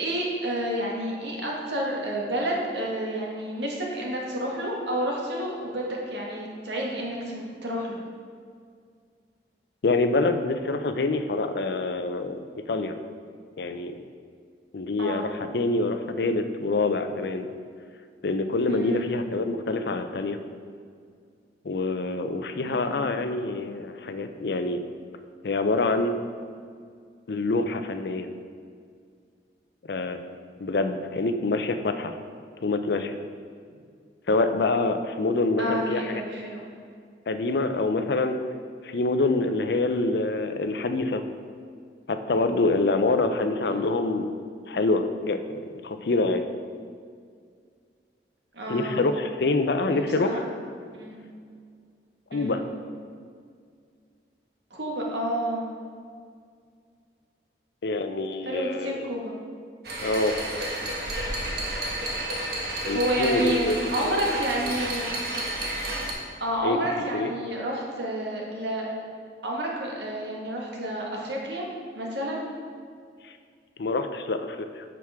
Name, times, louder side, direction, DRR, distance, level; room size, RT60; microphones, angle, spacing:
voice 1, 0.0-8.0 15.0-15.3 18.7-19.1 22.6-22.9 35.6-36.7 43.7-43.9 48.5-49.0 49.9-50.4 50.9-51.2 52.3-52.6 54.7-55.7 58.4-59.3 62.7-65.1 66.4-68.9 69.4-71.6 71.9-72.4, right 1 dB, 80° right, -2 dB, 1.6 m, -30 dB
voice 2, 9.8-12.4 12.7-12.9 13.6-13.9 14.7-17.5 18.2-20.4 21.6-24.8 25.4-26.2 27.3-28.3 29.9-30.2 30.6-32.1 32.6-33.2 34.3-36.2 37.3-38.4 38.8-41.2 42.1-44.3 44.7-45.4 45.8-46.4 48.7-50.4 52.3-52.6 57.8-59.0 60.0-60.4 62.8-63.8 64.1-64.2 66.6-66.8 67.1-67.3 73.8-74.8, left 3 dB, 70° left, 8 dB, 0.5 m, -26 dB
sound 1, 59.8-66.1, right 1 dB, 60° right, 1.3 m, -31 dB
9.3 x 6.0 x 3.5 m, 2.1 s
head